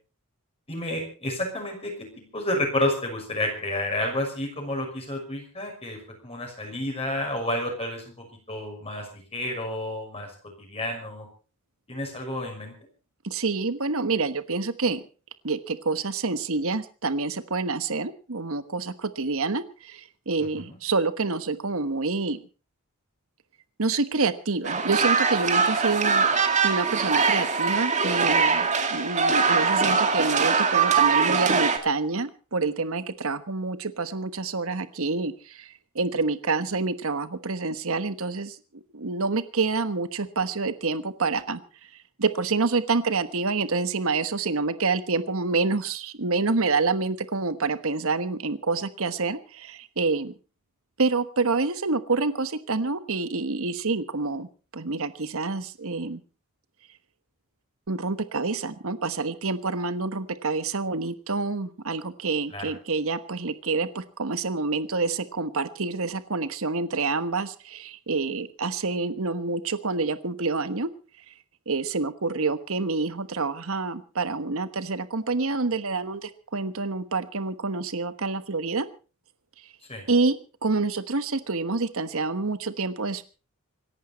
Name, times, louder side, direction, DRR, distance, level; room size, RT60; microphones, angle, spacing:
voice 1, 0.7-2.1 2.3-10.3 10.6-11.3 11.9-12.7 20.4-20.8 62.5-62.7 79.9-80.0, left 1 dB, 25° left, 2 dB, 6.0 m, -30 dB
voice 2, 13.2-15.0 15.4-22.4 23.8-26.3 26.6-38.6 38.9-41.6 42.2-50.3 51.0-54.5 54.7-56.2 57.9-70.9 71.7-78.9 80.1-80.4 80.6-83.2, right 3 dB, 65° right, 12 dB, 1.2 m, -27 dB
sound 1, 24.6-31.8, right 5 dB, 35° right, 2.2 m, -22 dB
26.5 x 11.5 x 4.3 m, 0.36 s
head